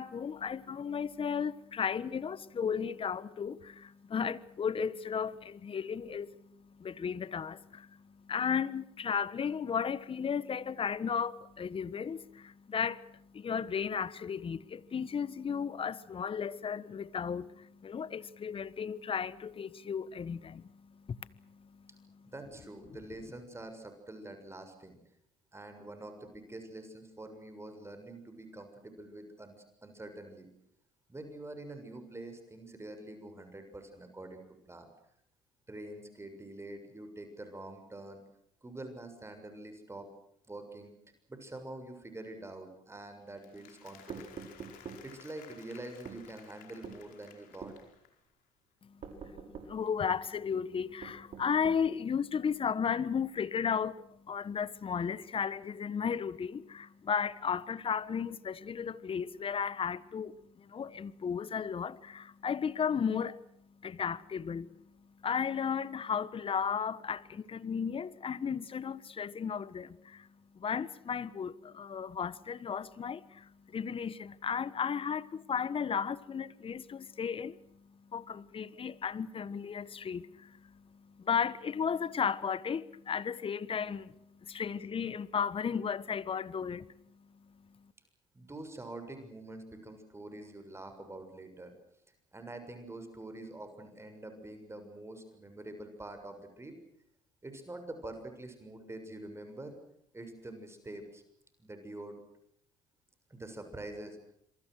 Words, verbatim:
home, I found myself trying, you know, slowly down too, but food instead of inhaling is between the task. And traveling, what I feel is like a kind of ribbons that your brain actually need. It teaches you a small lesson without, you know, experimenting, trying to teach you anytime. That's true. The lessons are subtle and lasting. And one of the biggest lessons for me was learning to be comfortable with un- uncertainty. When you are in a new place, things rarely go one hundred percent according to plan. Trains get delayed, you take the wrong turn, Google Maps randomly stop working, but somehow you figure it out, and that builds confidence. It's like realizing you can handle more than you thought. Oh, absolutely. I used to be someone who figured out on the smallest challenges in my routine, but after traveling, especially to the place where I had to, you know, impose a lot, I become more adaptable. I learned how to laugh at inconvenience and instead of stressing out them. Once my ho- uh, hostel lost my revelation, and I had to find a last minute place to stay in for completely unfamiliar street. But it was a chaotic at the same time, strangely empowering once I got through it. Those chaotic moments become stories you laugh about later. And I think those stories often end up being the most memorable part of the trip. It's not the perfectly smooth days you remember, it's the missteps, the dude, the surprises,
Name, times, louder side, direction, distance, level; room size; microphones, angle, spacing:
voice 1, 0.0-22.2 22.9-23.0 48.8-63.5 63.8-64.7 65.2-70.3 70.5-77.6 77.9-86.9, left 7 dB, 40° left, 1.3 m, -35 dB
voice 2, 22.2-25.0 25.5-30.5 31.1-34.9 35.7-38.2 38.6-40.1 40.5-40.9 41.3-44.3 45.0-47.7 88.3-91.7 92.3-96.7 97.4-99.8 100.1-101.2 101.6-102.2 103.3-104.2, right 2 dB, 15° right, 6.8 m, -46 dB
Applause, 43.3-48.3, left 9 dB, 70° left, 5.1 m, -57 dB
sound 1, 44.1-45.0 46.0-46.2 46.8-47.0 47.6-47.8 49.0-49.7 51.0-51.8, right 5 dB, 50° right, 5.8 m, -44 dB
27.0 x 23.5 x 6.5 m
hypercardioid pair, 65°, 15 cm